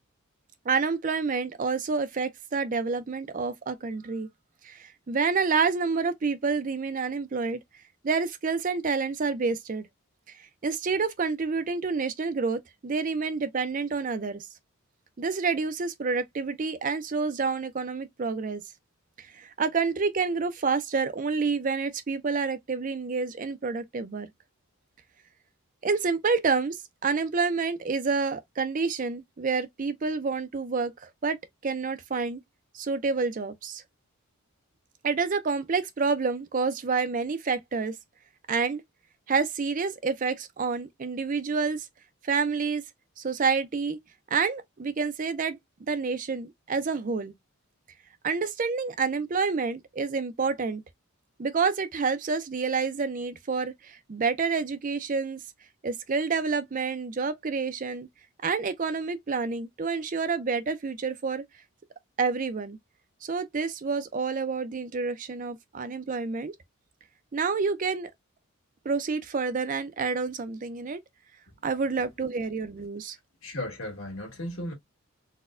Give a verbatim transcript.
Unemployment also affects the development of a country. When a large number of people remain unemployed, their skills and talents are wasted. Instead of contributing to national growth, they remain dependent on others. This reduces productivity and slows down economic progress. A country can grow faster only when its people are actively engaged in productive work. In simple terms, unemployment is a condition where people want to work but cannot find suitable jobs. It is a complex problem caused by many factors and has serious effects on individuals, families, society, and we can say that the nation as a whole. Understanding unemployment is important because it helps us realize the need for better educations, skill development, job creation, and economic planning to ensure a better future for everyone. So, this was all about the introduction of unemployment. Now, you can proceed further and add on something in it. I would love to hear your views. Sure, sure, why not? Since you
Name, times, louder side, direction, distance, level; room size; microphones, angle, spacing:
voice 1, 0.7-4.3 4.6-7.6 8.0-9.8 10.3-10.4 10.6-14.5 15.2-18.6 19.2-24.3 25.8-26.8 27.0-31.4 31.6-32.4 32.7-33.8 35.0-37.9 38.5-38.8 39.3-41.9 42.2-42.8 43.2-44.0 44.3-45.6 45.9-47.3 48.2-50.8 51.4-55.4 55.8-58.1 58.4-61.4 62.2-62.8 63.2-66.5 67.3-68.1 68.8-71.0 71.6-73.2, right 4 dB, 35° right, 0.4 m, -28 dB
voice 2, 73.4-74.7, left 1 dB, 65° left, 1.7 m, -35 dB
4.1 x 2.2 x 2.4 m
head